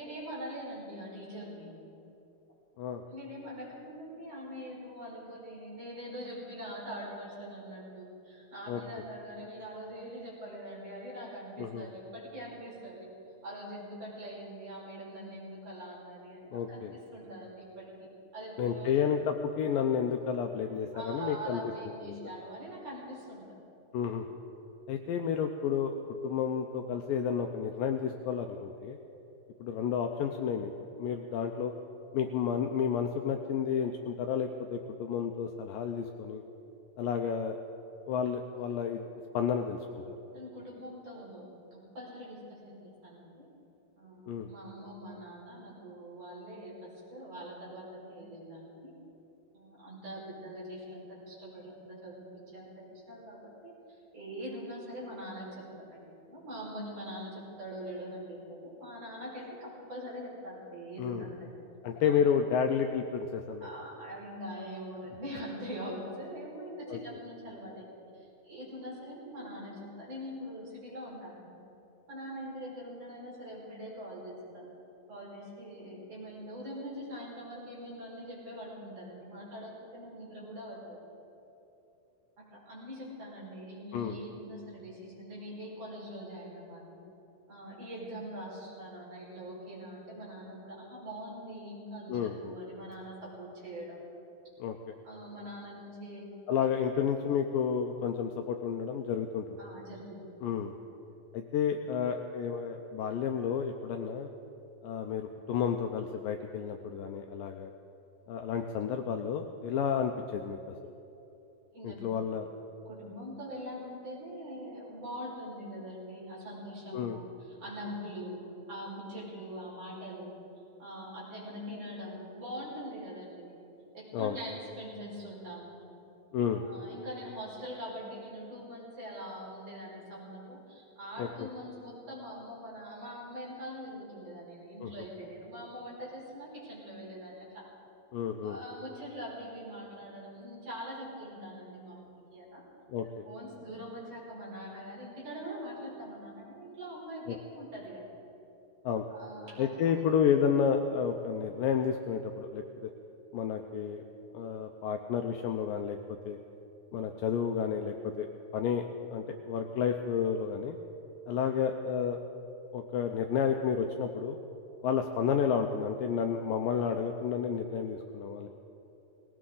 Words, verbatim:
నేనేం అనలేదండి ఆ టీచర్‌ని. ఆ! నేనేం అనకపోయేసరికి ఆమె ఏదో అనుకోని నేనేదో జెప్పినా థర్డ్ పర్సన్ అన్నట్టు. ఓకే. ఆమెదన్నట్టు అరే! నేను ఆ రోజు ఏది జెప్పలేదండి అని హుహు. నాకనిపిస్తది. ఇప్పటికి అనిపిస్తది. ఆ రోజు ఎందుకట్లా అయింది? ఆ మేడం నన్నెందుకలా అన్నది అని ఓకే. నాకనిపిస్తుంటదండి ఇప్పటికి. నేను అదెందుకు చెయ్యని చేసింది? తప్పుకి నన్నెందుకలా బ్లేమ్ ఆ! జేశారని అలా బ్లేమ్ మీకనిపిస్తుంటుందిప్పుడు. జేసినారు అని నాకనిపిస్తుంటది. హుహుహు. అయితే మీరిప్పుడు కుటుంబంతో కలిసి ఏదన్నా ఒక నిర్ణయం తీసుకోవాలనుకుంటే, ఇప్పుడు రెండు ఆప్షన్స్ ఉన్నాయి మీకు. మీరు దాంట్లో మీకు మన్ మీ మనసుకు నచ్చింది ఎంచుకుంటారా? లేకపోతే కుటుంబంతో సలహాలు తీసుకొని, అలాగా వాళ్ళ వాళ్ళ ఇద్ స్పందన తెలుసుకుంటారా? నేను కుటుంబంతో కంపల్సరీ డిస్కషన్ చేస్తానండి. ఆహ్, హ్మ్. మా అమ్మ, మా నాన్న నాకు వాళ్ళే ఫస్ట్. వాళ్ళ తర్వాతనే ఏదైనా అని. ఆహ్, అంత పెద్దగా చేసి, అంత కష్టపడి, అంత చదివిపిచ్చి, అంత చేసినారు కాబట్టి ఏదున్నా సరే మా నాన్నకి చెప్తానండి నేను. మా అమ్మకి మా నాన్న చెప్తాడో లేడో నాకు తెలవదు. మా నాన్నకైతే కంపల్సరీ చెప్తానండి హ్మ్. ఏదున్నా సరే. అంటే ఆ! మీరు డాడీ లిటిల్ ప్రిన్సెస్ అన్నట్టు. ఆహ్, ఇంగ ఏమోనండి అంతే గావచ్చు. ఏమో ఇంక ఓకే. చిన్నప్పటి నుంచి అలవాటయింది. ఏదున్నా సరే నేను మా నాన్నకి చెప్తా. నేనిప్పుడు సిటీలో ఉంటానండి. మా నాన్న ఇంటి దగ్గర ఉన్నాడైనా సరే ఎవ్రీడే కాల్ జేస్తారు. కాల్ జేసి ఏమైందో ఉదయం నుంచి సాయంత్రం వరకు ఏమైందో అన్నీ చెప్పే పడుకుంటారండి. మాట్లాడకపోతే నాకు నిద్ర గూడా పట్టదు. అట్లా అన్నీ చెప్తానండి. ఏ హ్మ్. ఏదున్నా సరే డెసిషన్ అంటే నేను ఏ కాలేజ్‌లో జాయిన్ అవ్వాలి. ఆహ్, ఈ ఎగ్జామ్ రాస్తున్నా నాన్న ఇట్లా ఓకేనా అంటే మా నాన్న గూడా ఆ! బావుంది ఏం కాదు హ్మ్. చదువు అని మా నాన్న సపోర్ట్ చేయడం. ఓకే. ఆ! మా నాన్న నుంచి అలాగా ఇంటి నుంచి మీకు కొంచెం సపోర్ట్ ఉండడం జరుగుతుంటుంది. ఆ! జరుగుతుంది. హ్మ్. అయితే ఆహ్, ఏవ బాల్యంలో ఎప్పుడన్నా ఆహ్, మీరు కుటుంబంతో కలిసి బయటికెళ్ళినప్పుడు గానీ, అలాగా ఆహ్, అలాంటి సందర్భాల్లో ఎలా అనిపిచ్చేది మీకసలు? ఇంగ ఇంట్లో వాళ్ళ కుటుంబంతో వెళ్ళామంటేనే బావుంటుంది గదండీ! ఆ సంతోషము, హ్మ్. ఆ నవ్వులు, ఆ ముచ్చట్లు, ఆ మాటలు ఆహ్, అద్ ఏమన్నా తినడం బావుంటుంది గదండీ! ఎక్కువ అవును. టైమ్ స్పెండ్ చేస్తుంటాము. హ్మ్. ఆహ్, ఇంకా నేను హాస్టల్ కాబట్టి నేను రెండు మంత్సే అలా ఉండేదాన్ని సమ్మర్‌లో. ఆ రెండు ఓకే. మంత్స్ మొత్తం మా అమ్మ, మా నా మా అమ్మ ఎనకాలనే తిరుగుతుండేదాన్ని నేను. ఇంట్లో హుహు. అయితే నేను. మా అమ్మ వంట చేస్తున్నా కిచెన్‌లో వెళ్ళేదాన్ని. అట్లా హ్మ్. హ్మ్. ఆహ్, ముచ్చట్లు అవి ఇవి మాట్లాడడం హ్మ్. చాలా చెప్తూ ఉంటానండి మా మమ్మీకి అలా. ఓకే. వన్స్ దూరమొచ్చాక మా నాన్న గాని ఇంటికాడ గూడా మాట్లాడతా మా నాన్నని. ఇంట్లో అమ్మాయికి ఓకే. ఏముంటది గదా! అవును. ఆ! అయితే నాకు ఇప్పుడు ఏదన్నా ఆహ్, ఒక నిర్ణయం తీసుకునేటప్పుడు లేకపోతే మనకి ఆహ్, పార్ట్నర్ విషయంలో గాని, లేకపోతే మన చదువు గాని, లేకపోతే పని అంటే వర్క్ లైఫ్‌లో గాని అలాగా ఆహ్, ఒక నిర్ణయానికి మీరొచ్చినప్పుడు వాళ్ళ స్పందన ఎలా ఉంటుంది? అంటే నన్ మమ్మల్ని అడగకుండానే నిర్ణయం తీసుకున్నావా?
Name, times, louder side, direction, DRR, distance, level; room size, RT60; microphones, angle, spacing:
voice 1, 0.0-1.7 3.1-13.1 13.4-19.0 20.9-23.6 40.3-43.5 44.0-48.9 49.5-52.2 52.5-53.7 54.1-61.5 62.0-62.1 63.6-68.0 68.4-71.5 72.1-74.7 75.1-81.0 82.4-87.0 87.5-94.0 95.0-96.3 99.6-100.4 111.7-112.1 112.9-120.4 120.8-123.6 123.9-125.9 126.6-137.7 138.4-142.6 143.0-148.0 149.1-149.9, equal, 40° right, -7 dB, 5.8 m, -43 dB
voice 2, 16.5-16.9 18.6-21.6 23.9-24.4 24.9-26.0 26.2-29.0 29.6-30.7 31.0-31.7 32.1-36.4 37.0-37.6 38.1-39.1 39.3-39.8 40.1-40.2 44.3-44.5 61.0-61.3 61.8-63.7 66.9-67.0 83.9-84.2 92.1-92.6 94.6-94.9 96.5-99.6 100.4-100.7 101.3-104.3 104.8-107.7 108.3-110.7 111.8-112.5 116.9-117.2 124.1-124.4 126.3-126.6 131.2-131.5 134.8-134.9 138.1-138.6 142.9-143.3 147.3-147.4 148.8-149.1 149.6-152.9 153.3-154.0 154.3-156.0 156.3-156.4 156.9-158.3 158.5-158.8 159.1-160.8 161.3-162.2 162.7-164.4 164.8-168.5, left 7 dB, 85° left, 5 dB, 2.0 m, -31 dB
19.0 x 18.5 x 3.9 m, 2.9 s
omnidirectional pair, 4.6 m